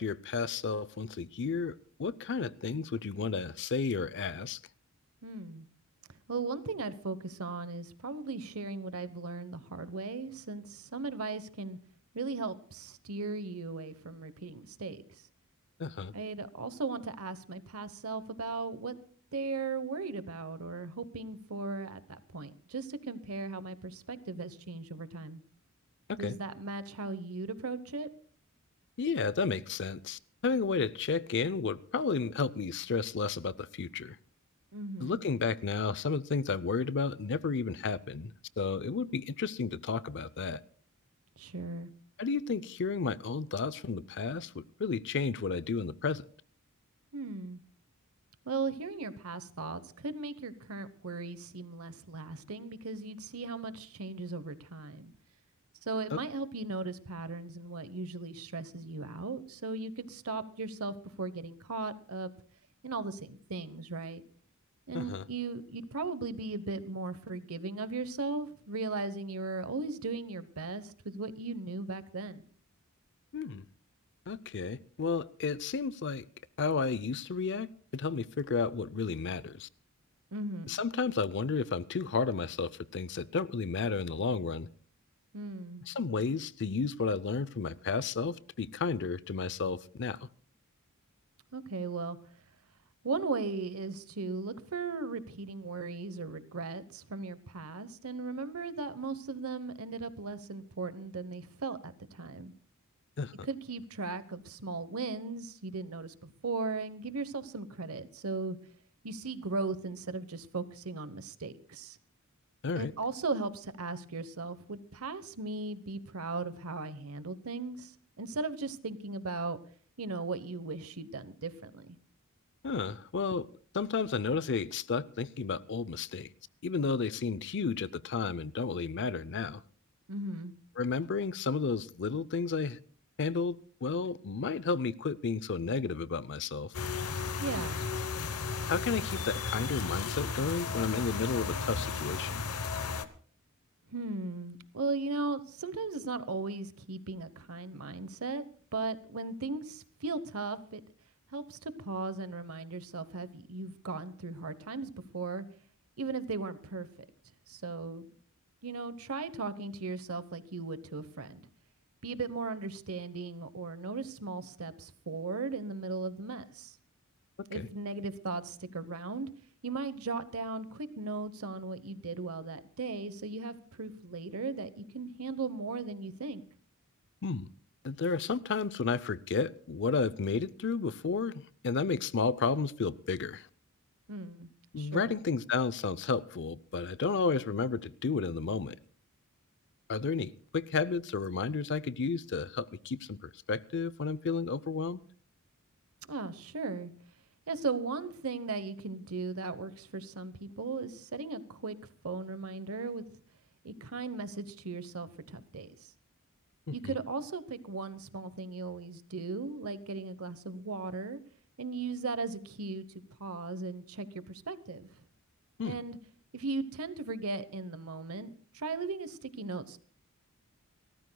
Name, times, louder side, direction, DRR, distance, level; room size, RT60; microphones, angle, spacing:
voice 1, 0.0-4.6 15.8-16.1 26.1-26.3 29.0-34.2 35.0-40.6 42.2-46.2 56.1-56.2 64.9-65.2 73.3-73.6 74.3-76.2 76.6-77.7 77.9-79.7 80.7-84.7 85.9-90.2 103.2-103.5 112.6-112.9 122.6-123.5 123.7-126.3 126.6-129.6 130.8-132.8 133.2-136.7 138.7-142.4 167.5-167.7 177.2-177.5 177.8-183.5 184.7-188.8 189.9-195.0 206.7-206.9 215.6-215.8, left 5 dB, 55° left, 19 dB, 0.5 m, -32 dB
voice 2, 5.2-5.7 6.3-11.8 12.1-15.2 16.1-19.0 19.3-25.4 26.2-28.1 34.7-35.2 41.4-41.9 47.1-47.6 48.5-55.1 55.8-62.3 62.8-64.2 64.9-72.4 80.3-80.7 85.3-85.8 91.5-92.2 93.0-102.5 103.4-108.6 109.0-112.0 112.8-117.9 118.2-119.6 120.0-122.0 130.1-130.5 137.4-137.8 143.9-148.5 148.7-150.8 151.3-155.4 156.0-156.9 157.5-158.1 158.6-161.4 162.0-166.7 167.5-169.3 169.6-176.4 184.1-184.5 184.8-185.1 196.1-196.9 197.5-201.8 202.0-203.0 203.6-205.7 206.7-211.2 211.6-212.8 213.2-214.9 215.7-216.0 216.3-219.8, right 3 dB, 75° right, 14 dB, 1.0 m, -37 dB
sound 1, 136.7-143.1, left 5 dB, 80° left, 1.0 m, -35 dB
30.0 x 14.0 x 2.3 m, 0.43 s
head